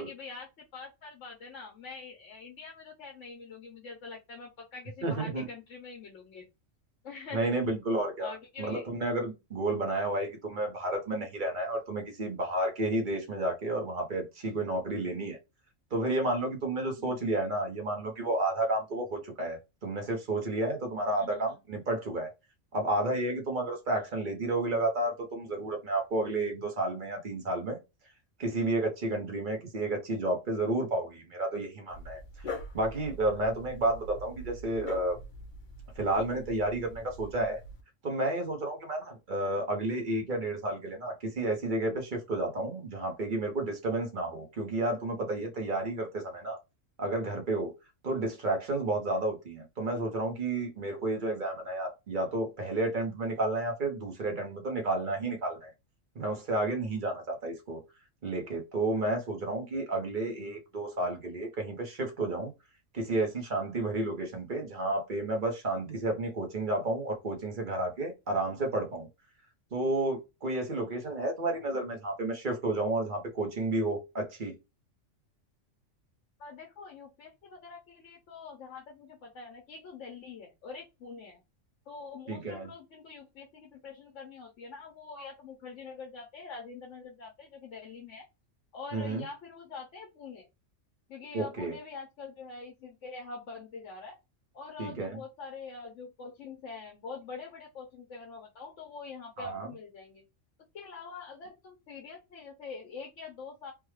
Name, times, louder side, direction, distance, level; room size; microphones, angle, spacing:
voice 1, 0.0-6.4 7.0-7.5 8.2-8.9 17.0-17.2 21.2-21.6 23.9-24.0 39.6-39.7 76.4-81.4 81.9-88.3 88.7-90.5 91.1-94.2 94.5-100.2 100.7-103.7, left 4 dB, 70° left, 1.1 m, -45 dB
voice 2, 5.0-5.5 7.3-15.4 15.9-22.3 22.7-27.8 28.4-32.2 32.7-35.2 36.0-37.6 38.0-46.6 47.0-47.7 48.0-55.7 56.1-57.8 58.2-62.5 62.9-69.1 69.7-74.5 82.3-82.7 88.9-89.2 91.3-91.7 94.8-95.2 99.4-99.7, right 2 dB, 45° right, 1.1 m, -31 dB
Dog, 31.9-37.8, left 1 dB, 45° left, 0.8 m, -44 dB
3.5 x 2.3 x 3.1 m
omnidirectional pair, 1.3 m